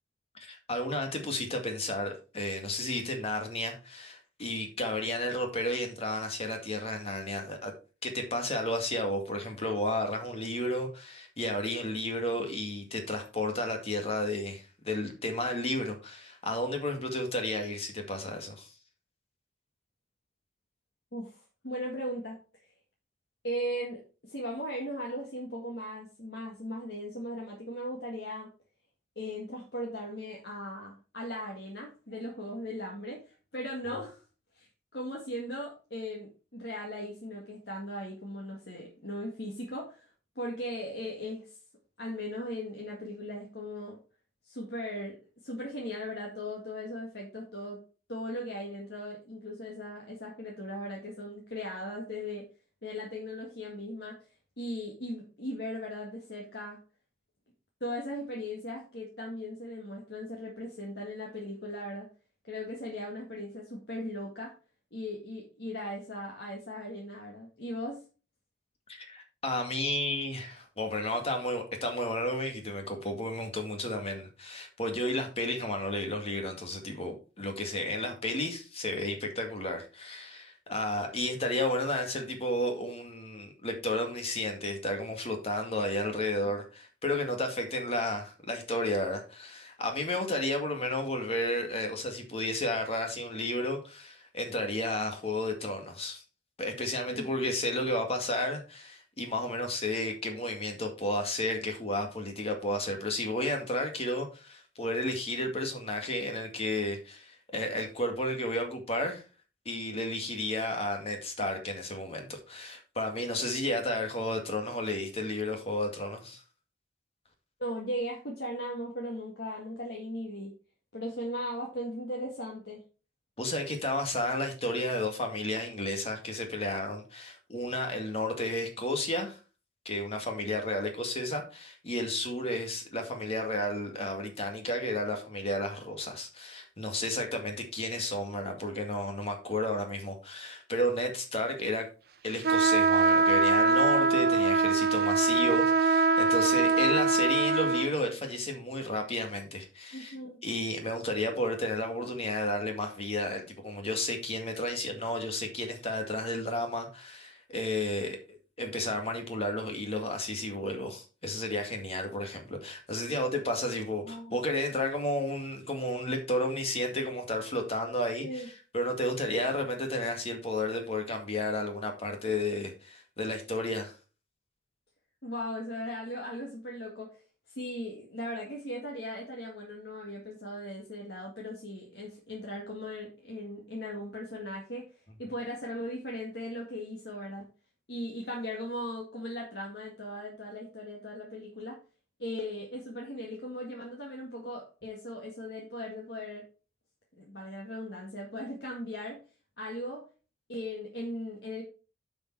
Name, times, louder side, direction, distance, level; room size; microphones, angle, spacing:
voice 1, 0.3-7.7 8.0-18.7 33.9-34.0 68.9-96.2 96.6-109.2 109.7-116.4 123.4-129.4 129.9-141.9 142.2-150.2 150.4-158.2 158.6-174.0, left 1 dB, 35° left, 2.0 m, -32 dB
voice 2, 21.1-22.4 23.4-28.5 29.2-34.2 34.6-34.7 34.9-40.1 40.4-41.6 42.0-44.0 44.4-45.2 45.4-47.8 48.1-52.5 52.8-54.2 54.6-56.8 57.8-62.1 62.5-64.5 64.9-68.0 97.1-97.5 117.6-120.5 120.9-122.8 149.9-150.4 164.0-164.4 168.2-168.5 175.2-177.2 177.5-184.9 185.2-187.5 187.9-191.8 192.2-196.4 197.2-199.2 199.6-200.1 200.5-201.6, equal, 65° left, 2.0 m, -38 dB
sound 1, 142.4-147.9, right 4 dB, 55° right, 0.7 m, -23 dB
10.0 x 5.2 x 4.6 m
head